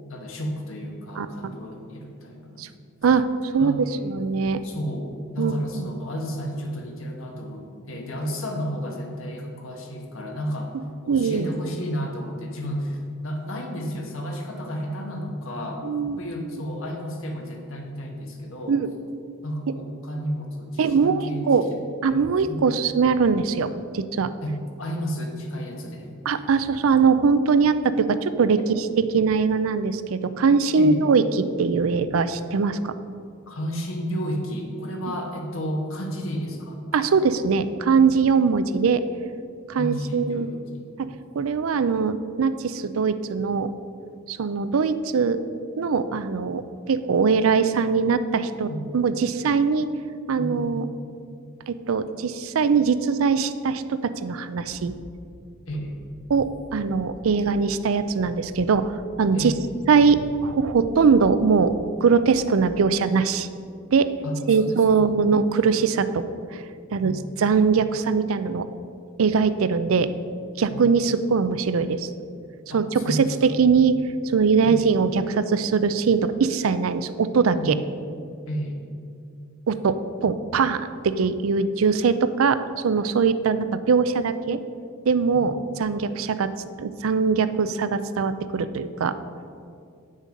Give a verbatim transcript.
なんだ、ショックというか、感あ、動を得るというか。そあ、そうですよね。そう。だうん。からその、あずさんにちょっと似てるなと思って、で、あずさんの方が絶対映画詳しいから、なんか教えていい。ほしいなと思って、自分、な、ないんですよ。探し方が下手なのか、こういう、そう、アイホステイも絶対見たいんですけど、うん。なんかこう、他にも、その自え、もう一分系して、個、あ、もう一個おすすめあるんですよ、実は。え、あります近いやつで。あ、あ、そうそう、あの、本当にあったというか、ちょっと歴史的な映画なんですけど、関心え、領域っていう映画知ってますか？関心領域。これは、えっと、漢字でいいですか？あ、そうですね。漢字よん文字で、関関心領心、域。はい。これは、あの、ナチスドイツの、そのドイツの、あの、結構お偉いさんになった人も実際に、あの、えっと、実際に実在した人たちの話え、をあの映画にしたやつなんですけど、あのえ、実際ほ、ほとんどもうグロテスクな描写なしで、あ、戦そうですか。争の苦しさとあの残虐さみたいなのを描いてるんで、逆にすっごい面白いです。そのあ、直接そうですか。的にそのユダヤ人を虐殺するシーンとか一切ないんです。音だけ。え音、ポン、パーンっていう銃声とか、そのそういったなんか描写だけでも残虐さがつ、残虐さが伝わってくるというか、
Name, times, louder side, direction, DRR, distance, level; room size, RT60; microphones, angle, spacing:
voice 1, 0.1-2.7 3.6-4.0 4.6-10.7 11.0-15.8 16.2-18.8 19.4-21.6 22.4-22.8 24.4-26.1 30.8-31.1 33.5-36.8 39.8-40.8 48.6-48.8 50.3-50.7 55.7-55.9 59.3-59.5 64.2-64.8 67.0-67.1 70.7-70.8 72.7-73.5 74.5-74.8 77.5-77.8 78.4-78.8 85.3-85.4, equal, 75° left, 2 dB, 1.4 m, -32 dB
voice 2, 1.2-1.5 2.6-2.7 3.0-3.2 3.5-4.6 5.4-5.9 11.1-11.5 15.8-16.2 18.7-18.9 20.8-21.6 22.0-24.3 26.2-28.6 29.1-32.9 36.9-39.0 39.7-40.5 41.4-43.7 44.3-45.4 45.8-49.9 50.3-50.9 51.7-54.9 56.3-59.5 59.9-61.8 62.0-63.5 63.9-64.1 64.5-66.2 66.5-66.6 66.9-68.7 69.2-70.1 70.6-72.1 72.7-73.2 73.6-74.0 74.3-77.7 79.7-80.0 80.2-82.6 82.8-84.6 85.1-85.5 85.8-86.5 86.8-89.1, right 5 dB, 80° right, 12 dB, 0.4 m, -21 dB
sound 1, 54.7-62.4, left 1 dB, 35° right, 0.9 m, -48 dB
9.1 x 6.4 x 5.2 m, 2.4 s
head